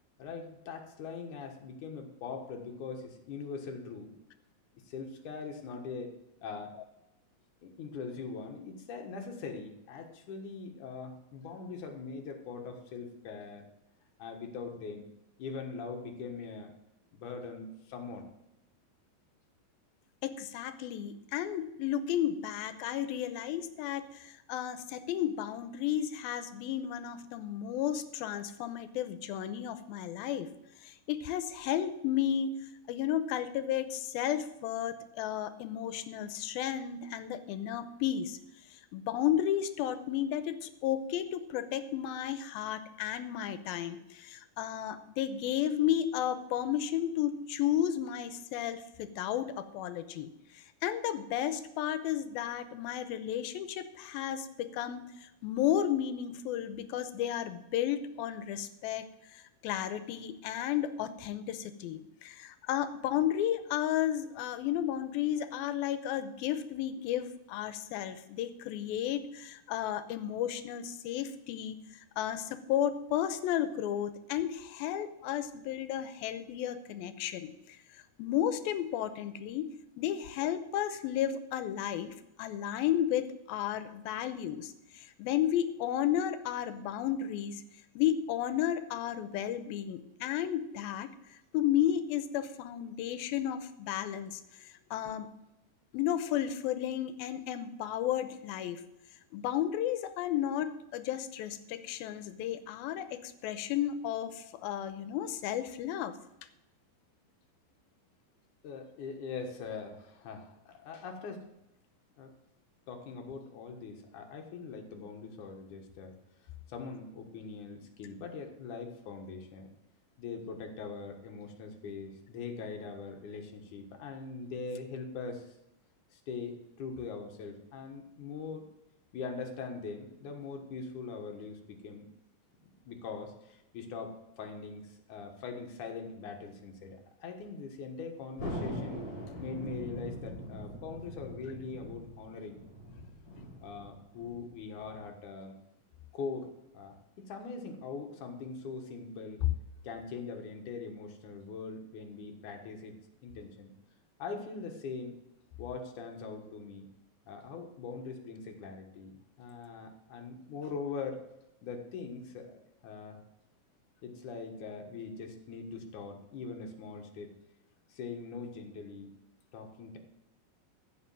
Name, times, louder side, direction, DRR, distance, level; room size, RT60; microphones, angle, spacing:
voice 1, 0.2-4.2 4.8-6.1 6.4-6.8 7.6-13.7 14.2-15.1 15.4-16.7 17.1-18.3 108.6-111.5 112.2-112.3 112.9-116.1 116.7-119.7 120.2-125.5 126.1-128.7 129.1-132.1 132.9-139.0 139.4-142.6 143.6-145.6 146.1-149.4 149.8-153.0 153.2-153.7 154.2-155.2 155.6-156.9 157.3-161.3 161.6-163.2 164.0-167.3 167.9-169.1 169.5-170.0, left 4 dB, 60° left, 3 dB, 2.6 m, -42 dB
voice 2, 20.2-30.5 30.8-32.5 32.9-38.4 38.9-71.8 72.2-77.8 78.2-79.7 80.0-87.6 88.0-91.1 91.5-95.3 95.9-98.8 99.3-106.2, left 11 dB, 90° left, 11 dB, 2.5 m, -33 dB
Thunder, 138.4-145.2, equal, 40° left, 4.4 m, -42 dB
14.5 x 5.6 x 7.5 m, 0.88 s
omnidirectional pair, 4.3 m